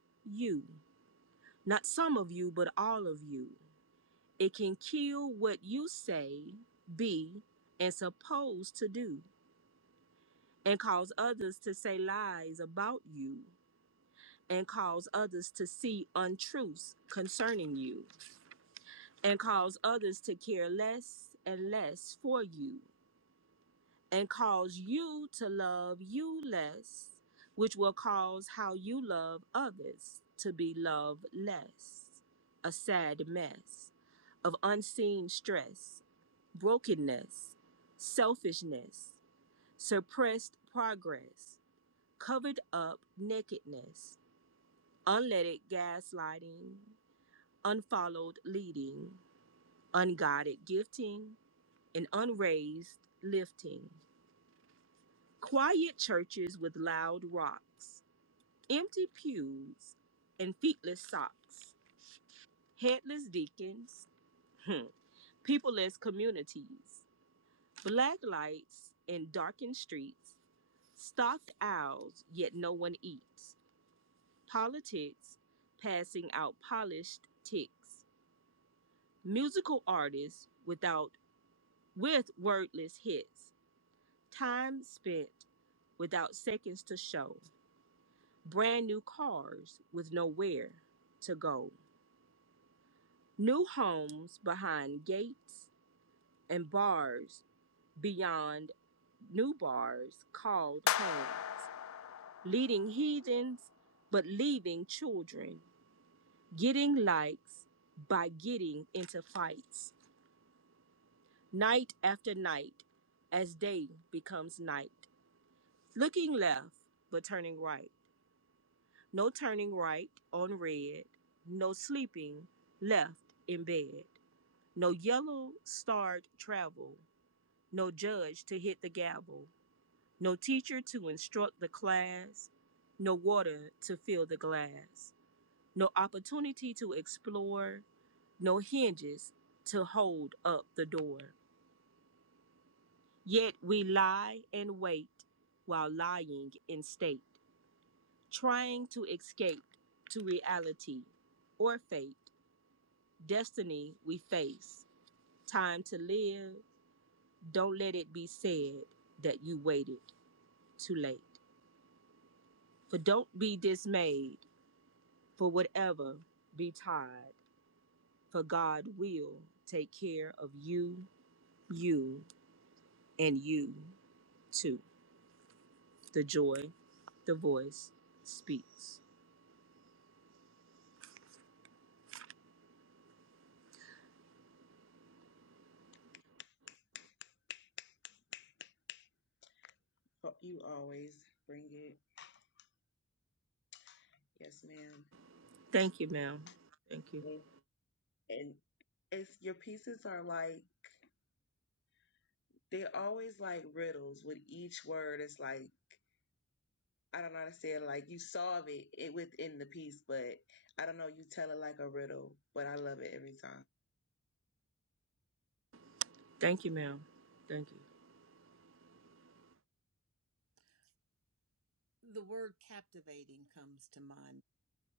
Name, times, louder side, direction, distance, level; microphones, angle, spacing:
voice 1, 0.2-0.8 1.6-3.5 4.4-7.4 7.8-9.2 10.6-13.5 14.2-18.4 18.9-21.0 21.5-22.8 24.1-27.0 27.6-30.0 30.4-31.7 32.6-33.6 34.4-35.8 36.5-37.3 38.0-39.0 39.8-40.5 40.7-41.3 42.2-44.1 45.1-46.8 47.6-49.2 49.9-51.4 51.9-52.9 53.2-53.9 55.4-57.6 58.7-59.7 60.4-61.3 62.0-62.4 62.8-63.9 64.6-64.9 65.4-66.8 67.8-68.6 69.1-70.1 71.0-73.5 74.5-75.1 75.8-77.2 77.4-77.7 79.2-80.4 80.6-81.1 82.0-83.2 84.3-85.3 86.0-87.4 88.4-90.7 91.2-91.7 93.4-95.3 96.5-97.4 98.0-98.7 99.2-101.4 102.4-103.6 104.1-105.6 106.5-107.4 108.0-109.9 111.5-112.7 113.3-114.9 116.0-116.7 117.1-117.9 119.1-120.1 120.3-121.0 121.5-122.5 122.8-123.1 123.5-124.0 124.8-126.9 127.7-129.5 130.2-132.3 133.0-134.9 135.8-137.8 138.4-139.2 139.7-141.3 143.3-145.1 145.7-147.2 148.3-149.6 150.1-151.0 151.6-152.1 153.2-154.6 155.5-156.6 157.4-158.9 159.2-160.0 160.8-161.2 162.9-164.4 165.4-166.2 166.5-167.3 168.3-171.1 171.7-172.2 173.2-174.0 174.5-174.8 176.1-176.7 177.3-177.9 178.2-179.0 181.0-181.2 182.1-182.3 183.7-184.0 195.1-196.5 196.9-197.2 215.7-217.1 217.5-217.8, right 4 dB, 65° right, 1.1 m, -35 dB
sound 1, 100.9-103.1, left 9 dB, 75° left, 0.4 m, -37 dB
voice 2, 186.4-189.1 189.6-189.7 190.2-191.2 191.5-192.4 193.7-194.1 194.4-195.0 196.5-196.6 197.2-197.4 198.3-198.6 199.1-201.0 202.7-205.7 207.1-213.6, left 4 dB, 55° left, 1.6 m, -44 dB
voice 3, 222.0-224.4, right 3 dB, 90° right, 2.7 m, -49 dB
head